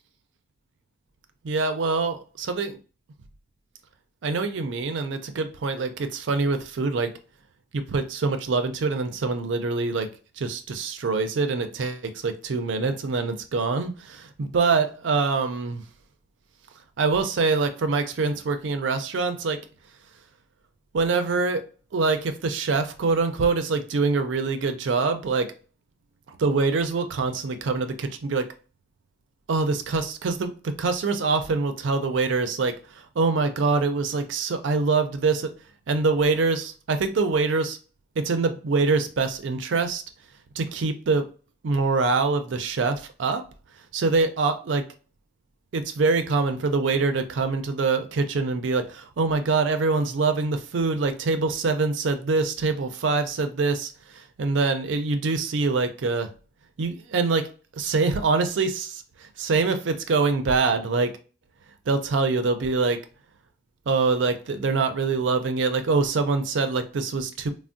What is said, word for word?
Yeah, well, something I know what you mean, and it's a good point. Like, it's funny with food, like, you put so much love into it, and then someone literally, like, just destroys it, and it takes, like, two minutes, and then it's gone. But, um, I will say, like, from my experience working in restaurants, like, whenever, like, if the chef, quote unquote, is, like, doing a really good job, like, the waiters will constantly come into the kitchen and be like, oh, this cus because the, the customers often will tell the waiters like, oh my god, it was like so I loved this, and the waiters, I think the waiters, it's in the waiters best interest to keep the morale of the chef up, so they uh, like it's very common for the waiter to come into the kitchen and be like, oh my god, everyone's loving the food, like table seven said this, table five said this, and then it, you do see like uh you and like say honestly same if it's going bad, like they'll tell you, they'll be like, oh, like th- they're not really loving it, like, oh, someone said like this was too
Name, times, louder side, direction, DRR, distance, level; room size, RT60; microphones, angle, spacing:
voice 1, 1.5-2.8 4.2-7.1 7.7-10.1 10.4-15.8 17.0-19.6 20.9-21.6 21.9-25.5 26.3-28.5 29.5-35.5 35.9-37.8 38.2-40.0 40.6-41.3 41.6-43.4 43.9-44.8 45.7-56.3 56.8-57.5 57.7-61.1 61.9-63.0 63.9-67.5, right 4 dB, 75° right, 8 dB, 0.4 m, -24 dB
3.4 x 2.0 x 2.5 m, 0.35 s
head